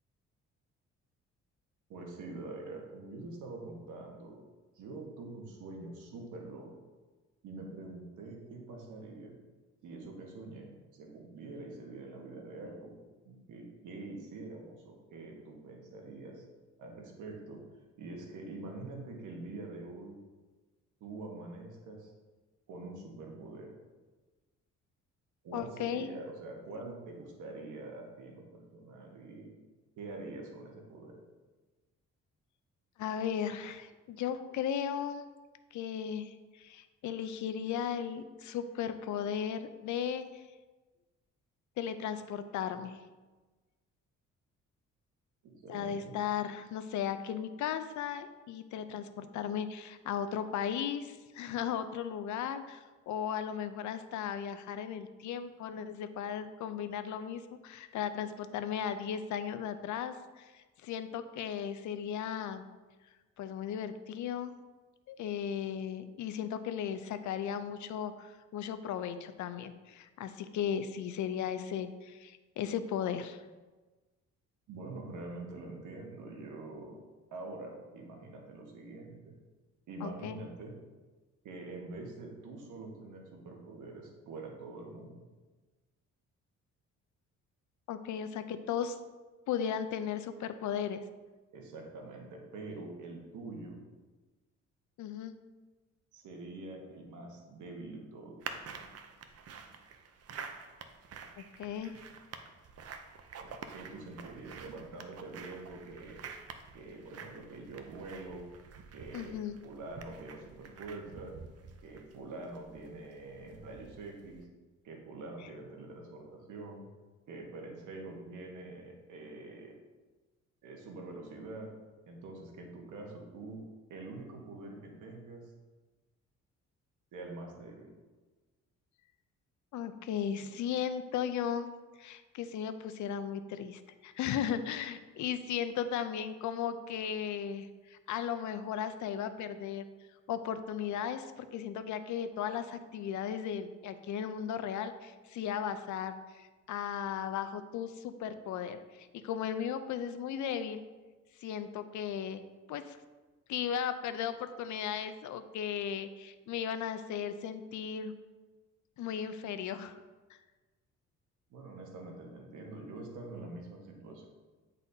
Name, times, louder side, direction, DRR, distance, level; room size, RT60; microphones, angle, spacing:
voice 1, 1.9-4.4 4.7-6.7 7.4-9.3 9.8-12.9 13.2-16.4 16.8-17.6 18.0-20.2 21.0-22.1 22.7-23.8 25.4-29.5 30.0-31.2 45.4-46.2 74.7-77.0 77.3-79.3 79.9-80.8 81.4-85.2 91.5-93.8 96.1-98.6 103.3-106.2 106.7-108.4 108.9-111.3 111.8-114.5 114.8-116.8 117.3-119.7 120.6-121.7 122.1-123.6 123.9-125.5 127.1-127.9 161.5-164.2, right 2 dB, 80° right, 0 dB, 1.4 m, -45 dB
voice 2, 25.5-26.1 33.0-35.3 35.7-40.4 41.8-43.0 45.7-62.6 63.4-64.5 65.1-73.4 80.0-80.4 87.9-89.0 89.5-91.0 95.0-95.3 101.4-101.9 109.1-109.6 129.7-131.7 132.0-139.8 140.3-150.8 151.4-152.4 152.7-153.0 153.5-158.1 159.0-160.0, left 8 dB, 75° left, 10 dB, 0.5 m, -36 dB
sound 1, 98.4-114.5, right 6 dB, 55° right, 0.6 m, -48 dB
9.5 x 4.1 x 2.7 m, 1.3 s
cardioid pair, 90°, 30 cm